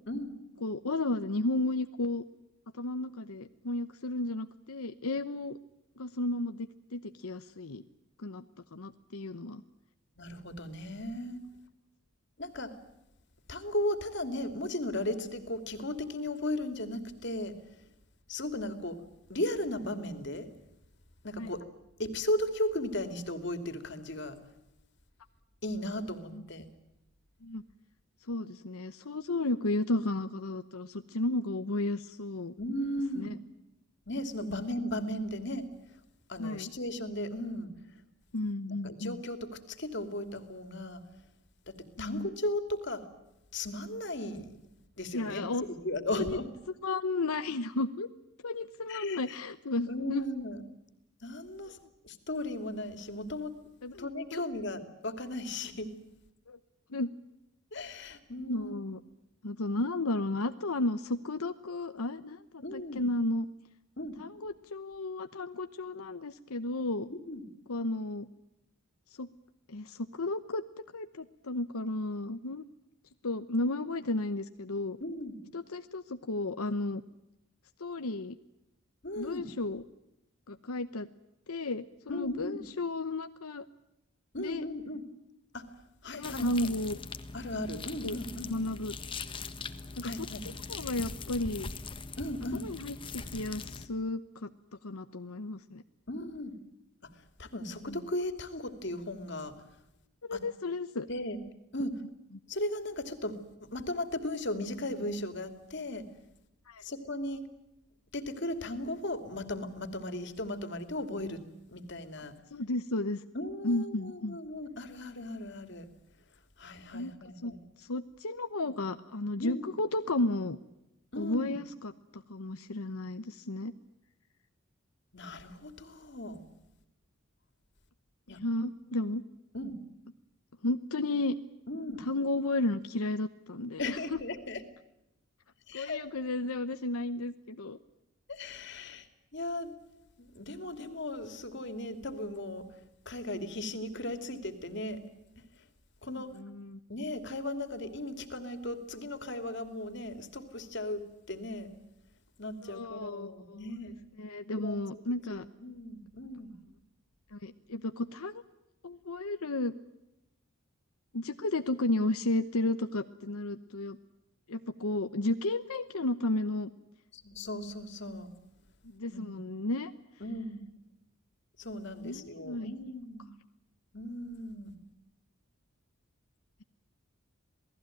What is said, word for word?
んこう、わざわざ日本語にこう、頭の中で翻訳するんじゃなくて、英語がそのままで出てきやすいくなったかなっていうのは。なるほどね。なんか単語をただね、文字の羅列でこう記号的に覚えるんじゃなくて、すごくなんかこうリアルな場面でなんかはい。こうエピソード記憶みたいにして覚えてる感じがいいなと思って。うん、そうですね。想像力豊かな方だったらそっちの方が覚えやすそううーですん。ね。ね、その場面場面でね、あのはい。シチュエーションで、うん、うんなんか状況とくっつけて覚えた方が、だってうんうん。単語帳とかつまんないですいや、よね、す本ごくあ当にの。つまんないの。本当につまんない。とか、うん、何のスストーリーもないし、もともとね、興味が湧かないし。うそん、う。あと、なんだろうな。あと、あの、速読、あれ、なんだっうたっけな、あん、の、うん、単語帳は単語帳なんですけど、うん。こう、あの、そ、え、速読って書いてあったのかな。んちょっと名前覚えてないんですけど、うん、一つ一つこう、あの、ストーリうー、文ん、章が書いてあって、そうん、の文章の中うん、うん、で、うん、うん。あ、はいからはいはい。単語をあるある。うん、うん、学ぶ。なんかはいはい。そっちの方がやっぱりうん、うん、頭に入ってきやすかったかなと思いますね。うん。あ、多分速読英単語っていう本があっそれです、それです。て、うん、それがなんかちょっとまとまった文章、短い文章があって、そこに出てくる単語をまとま、まとまり、ひとまとまりで覚えるみたいな。そうです、そうです。うん、うん、うんうんうんうん、あるあるあるある。はいはいはいなんかそ、はい。そっちの方が、あの、うん、熟語とかもうん。覚えやすかったかもしれないですね。なるほど。いや、いや、でも、うん、本当にうん。単語覚えるの嫌いだったんで、語彙力全然私ないんですけど、いや、でもでもすごいね、多分もう海外で必死に食らいついてってね、このうん、ね、会話の中で意味聞かないと次の会話がもうね、ストップしちゃうってね、なっちゃうからそうでね、すね。で食らいつも、なんか、いつ、うん、やっぱこう単語覚える、塾で特に教えてるとかってなると、や、やっぱこう、受験勉強のためのそうそうそう。ですもんね。うん、そうなんですよ。何がいいのかな。うん。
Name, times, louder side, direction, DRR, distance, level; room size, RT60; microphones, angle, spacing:
voice 1, 0.6-2.2 2.7-5.6 6.0-7.8 8.2-8.5 8.7-9.6 21.4-21.5 26.3-26.4 27.4-27.6 28.3-32.5 33.1-33.3 34.5-34.6 36.4-36.7 38.3-39.2 42.0-42.3 45.1-45.6 46.1-46.4 46.8-48.1 48.4-50.3 53.8-54.4 56.5-56.6 56.9-57.1 58.5-59.0 59.4-63.5 64.2-67.1 67.7-68.3 69.2-69.3 69.7-70.6 70.9-72.6 73.2-75.0 75.5-77.0 77.8-78.4 79.2-79.8 80.5-81.1 81.5-83.6 84.4-84.7 86.1-87.0 88.0-88.2 88.5-89.0 90.0-90.3 90.7-91.7 92.6-94.5 94.8-95.8 97.8-98.0 100.2-101.1 106.7-106.8 112.5-113.2 113.6-114.4 116.9-117.1 117.4-117.5 117.8-120.6 121.2-123.7 128.3-129.2 130.6-131.4 132.0-134.2 135.7-137.8 146.4-146.8 152.6-153.7 154.2-155.4 157.3-158.4 158.8-159.7 161.1-164.0 164.5-166.7 168.9-169.9 172.0-172.7, left 2 dB, 85° left, 9 dB, 0.9 m, -33 dB
voice 2, 10.2-11.5 12.4-12.7 13.5-17.5 18.3-19.0 19.3-20.5 21.2-21.6 22.0-24.4 25.6-26.7 32.6-33.3 34.1-35.7 36.3-37.7 38.7-41.0 42.0-43.0 43.5-44.6 45.0-46.5 48.9-49.4 49.9-50.6 51.2-51.8 52.0-53.5 54.0-55.9 57.7-58.8 62.6-63.0 64.0-64.2 67.1-67.4 75.0-75.3 79.0-79.5 82.1-82.6 84.3-85.0 85.5-85.7 86.0-86.7 87.3-88.5 90.0-90.4 92.2-92.6 96.1-96.5 97.4-99.5 100.3-100.4 101.1-101.4 101.7-102.0 102.5-106.0 106.8-107.4 108.1-111.4 111.7-112.3 113.3-115.9 116.6-117.6 119.4-119.7 121.1-121.5 125.1-126.4 128.3-128.4 129.5-129.8 131.7-132.0 133.8-134.6 135.7-136.0 138.3-139.1 139.3-139.8 140.2-142.7 143.1-145.0 146.0-146.3 146.9-151.0 151.3-151.7 152.4-153.9 154.6-154.8 155.3-156.5 167.1-168.3 169.1-169.4 170.2-170.6 171.6-173.3 173.9-174.7, left 1 dB, 50° left, 9 dB, 2.6 m, -36 dB
sound 1, 86.2-93.9, left 4 dB, 25° left, 1.3 m, -41 dB
28.0 x 19.0 x 9.1 m, 0.89 s
head